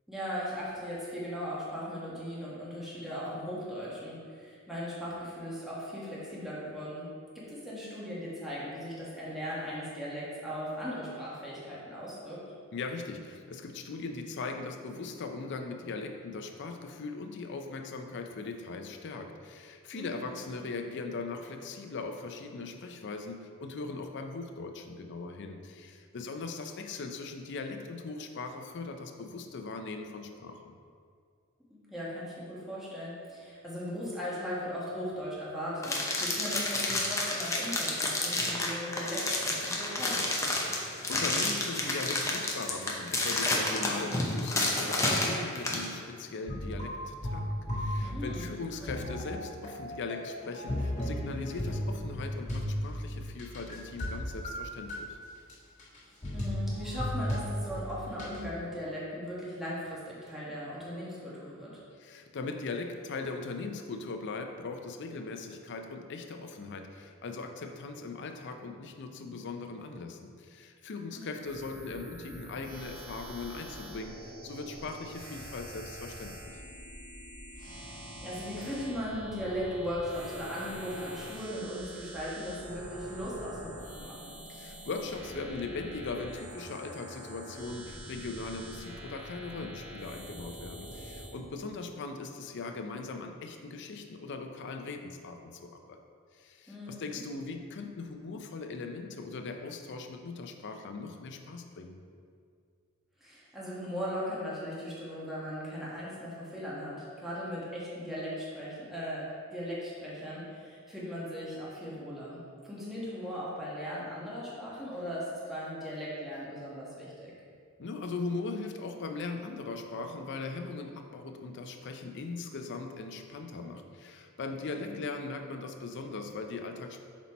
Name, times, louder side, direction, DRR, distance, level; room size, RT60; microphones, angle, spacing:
voice 1, 0.1-7.1 7.3-12.4 19.9-20.3 20.6-20.7 31.7-40.4 48.0-49.0 56.0-61.8 71.1-71.3 77.6-84.4 96.7-97.2 103.2-117.3 124.7-125.1, equal, ahead, -8 dB, 1.3 m, -38 dB
voice 2, 12.7-30.8 40.7-55.2 62.0-76.6 84.5-96.0 96.3-102.0 117.8-127.0, left 3 dB, 55° left, 5 dB, 0.5 m, -39 dB
sound 1, 35.8-45.9, left 2 dB, 15° left, 0.7 m, -30 dB
sound 2, 46.5-48.5 48.9-54.2 54.4-55.0 55.5-55.6 55.8-56.0 56.2-58.4, left 1 dB, 35° left, 1.6 m, -35 dB
sound 3, 71.4-91.4, right 1 dB, 70° right, 1.0 m, -45 dB
6.1 x 4.1 x 4.2 m, 2.2 s
head